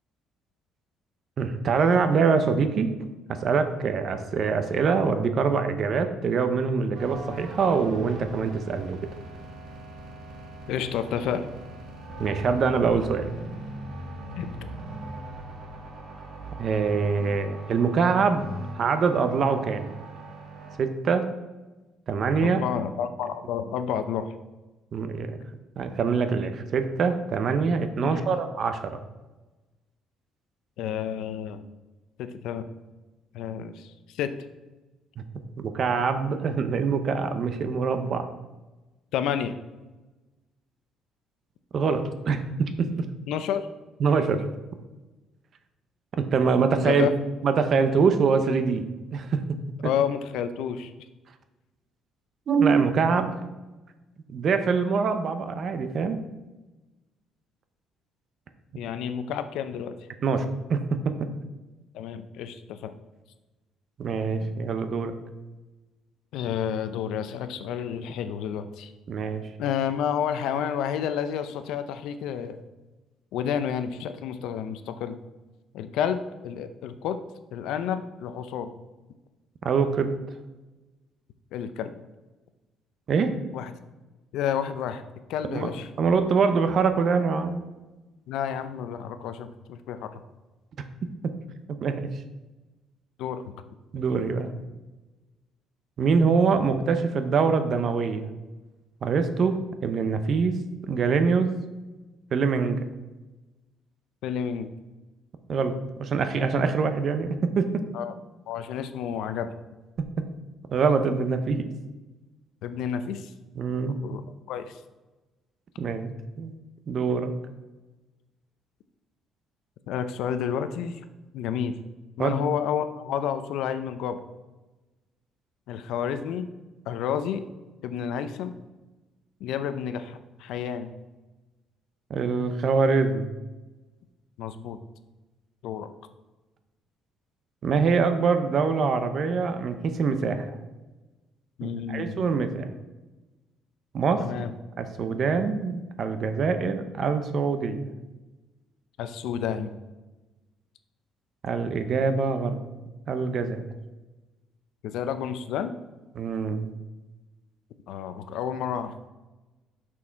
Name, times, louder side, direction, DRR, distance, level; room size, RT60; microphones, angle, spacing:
voice 1, 1.4-2.9 3.3-9.0 12.2-13.3 16.6-18.5 18.8-20.0 20.8-21.3 22.1-22.6 24.9-25.4 25.8-28.9 35.2-35.3 35.6-38.3 41.7-43.0 44.0-44.5 46.2-47.1 47.4-48.9 49.1-49.4 52.5-53.4 54.3-56.2 60.2-60.4 60.7-61.3 64.0-65.1 69.1-69.4 79.6-80.1 83.1-83.3 85.5-85.7 86.0-87.6 91.0-91.3 91.7-92.1 93.9-94.5 96.0-98.3 99.0-101.6 102.3-102.8 105.5-107.8 110.0-110.2 110.7-111.7 113.6-114.0 115.8-116.1 116.4-116.5 116.9-117.3 122.2-122.4 132.1-133.3 137.6-140.6 141.6-142.7 143.9-144.5 144.8-147.9 151.4-152.6 153.1-153.6 156.2-156.7, right 5 dB, 40° right, 9 dB, 0.7 m, -24 dB
Digital Headspin, 6.9-20.8, right 1 dB, 60° right, 1.9 m, -40 dB
voice 2, 10.7-11.5 14.4-14.5 22.4-24.3 28.0-28.3 30.8-31.6 32.2-32.7 33.3-34.3 39.1-39.5 43.3-43.7 46.8-47.1 49.8-50.9 58.7-59.9 61.9-62.9 64.4-64.5 66.3-68.9 69.6-72.6 73.3-75.2 75.7-77.2 77.5-78.7 81.5-81.9 83.5-83.7 84.3-85.0 85.3-85.9 88.3-90.2 93.2-93.4 104.2-104.7 107.9-108.1 108.5-109.5 112.6-113.3 114.0-114.8 119.9-121.0 121.3-121.7 122.2-124.2 125.7-126.5 126.9-127.4 127.8-128.5 129.4-130.9 134.4-134.8 135.6-135.9 141.6-142.2 144.2-144.5 149.0-149.7 154.8-155.8 157.9-158.9, left 8 dB, 75° left, 10 dB, 0.6 m, -30 dB
6.2 x 6.1 x 4.5 m, 1.1 s
cardioid pair, 165°, 0 cm